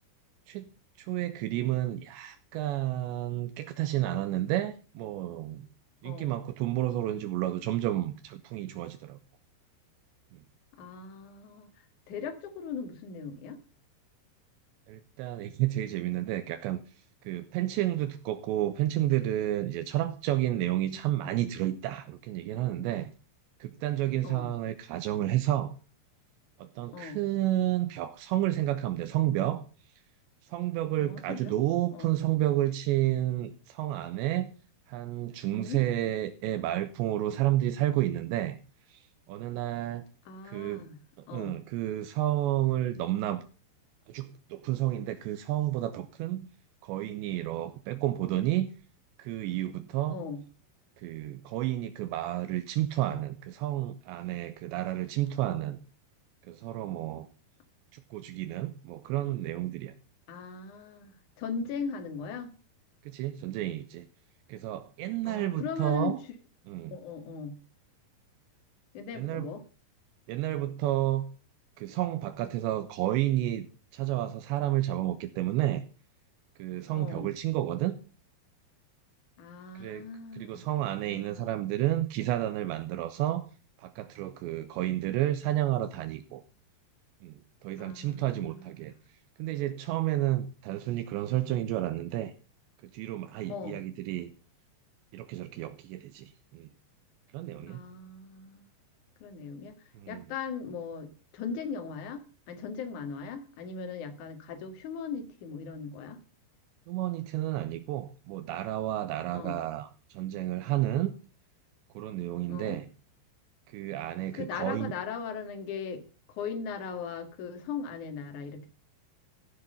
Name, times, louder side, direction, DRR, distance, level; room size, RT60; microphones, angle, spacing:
voice 1, 1.0-5.7 6.0-9.2 10.3-10.4 14.9-16.8 17.2-23.1 23.6-25.7 26.6-29.6 30.4-34.5 34.9-38.6 38.9-40.1 40.4-40.9 41.2-43.4 44.1-46.5 46.8-48.7 49.2-50.2 51.0-55.8 56.4-57.3 57.9-59.9 63.0-64.1 64.5-66.2 66.7-67.0 69.1-69.5 70.3-71.3 71.8-73.7 73.9-75.8 76.6-78.0 79.7-80.1 80.3-83.4 83.8-86.4 87.2-88.9 89.4-92.3 92.8-94.3 95.1-96.7 97.3-97.8 99.9-100.2 106.9-111.1 111.9-112.9 113.7-114.9, right 14 dB, 80° right, 9 dB, 3.0 m, -31 dB
voice 2, 6.0-6.3 10.8-13.6 24.2-24.5 26.9-27.2 31.0-31.5 31.9-32.1 35.5-35.8 40.3-41.0 41.3-41.5 50.1-50.4 60.3-61.1 61.4-62.5 65.2-66.2 66.9-67.5 68.9-69.6 76.9-77.3 79.4-80.6 81.1-81.5 87.8-88.7 93.5-93.8 97.6-98.6 99.2-106.2 109.3-109.6 112.5-112.8 114.4-116.0 116.3-118.7, left 5 dB, 50° left, 7 dB, 2.9 m, -39 dB
15.5 x 7.7 x 5.6 m, 0.36 s
omnidirectional pair, 5.1 m